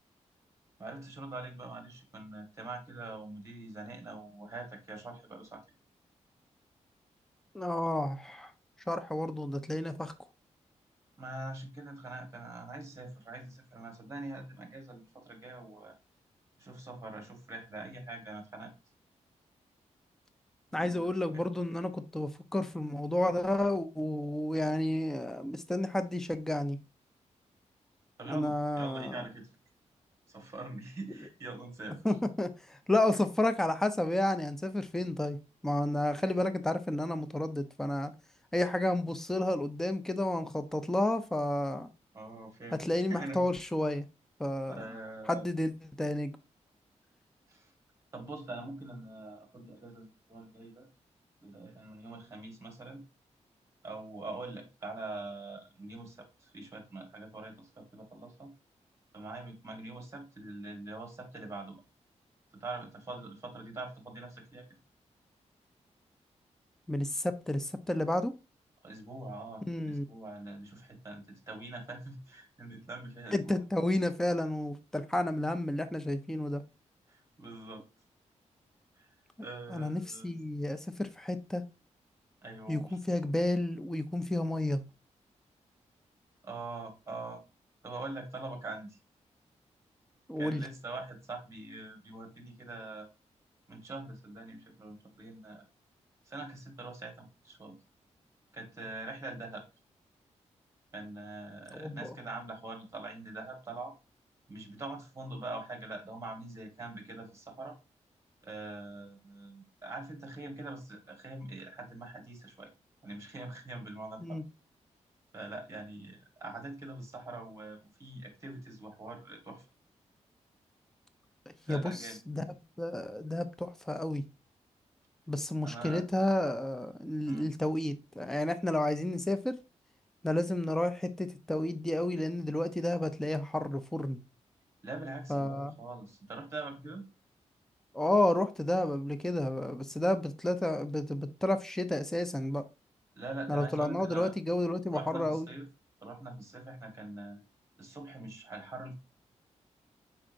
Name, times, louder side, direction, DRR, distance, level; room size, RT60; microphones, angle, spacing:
voice 1, 0.8-5.6 11.2-15.9 16.6-18.7 20.7-21.1 21.3-21.4 28.2-29.5 30.3-32.0 42.1-43.4 44.7-45.4 47.5-47.7 48.1-50.9 51.4-53.0 53.8-58.5 59.1-61.8 62.5-64.6 68.8-73.6 77.1-77.8 79.0-79.1 79.4-80.3 82.4-83.0 86.4-87.4 87.8-89.0 90.4-93.1 93.7-95.6 96.3-97.8 98.5-99.6 100.9-103.9 104.5-107.7 108.4-112.7 113.0-114.4 115.3-119.6 121.6-122.2 125.6-126.0 127.3-127.5 134.8-137.1 143.1-144.3 144.9-145.7 146.0-147.4 147.8-148.9, right 2 dB, 25° right, 4 dB, 1.3 m, -44 dB
voice 2, 7.5-8.5 8.9-10.1 20.7-26.8 28.3-29.2 32.0-35.4 35.6-38.1 38.5-41.9 42.8-44.0 44.4-44.8 45.3-46.4 66.9-68.3 69.7-70.0 73.3-76.6 79.7-81.6 82.7-84.8 90.3-90.6 101.7-102.2 114.2-114.4 121.7-124.2 125.3-129.6 130.2-134.2 135.3-135.8 137.9-142.6 143.5-145.5, left 1 dB, 5° left, 9 dB, 0.4 m, -31 dB
4.9 x 4.4 x 2.4 m, 0.29 s
wide cardioid pair, 150°, 12 cm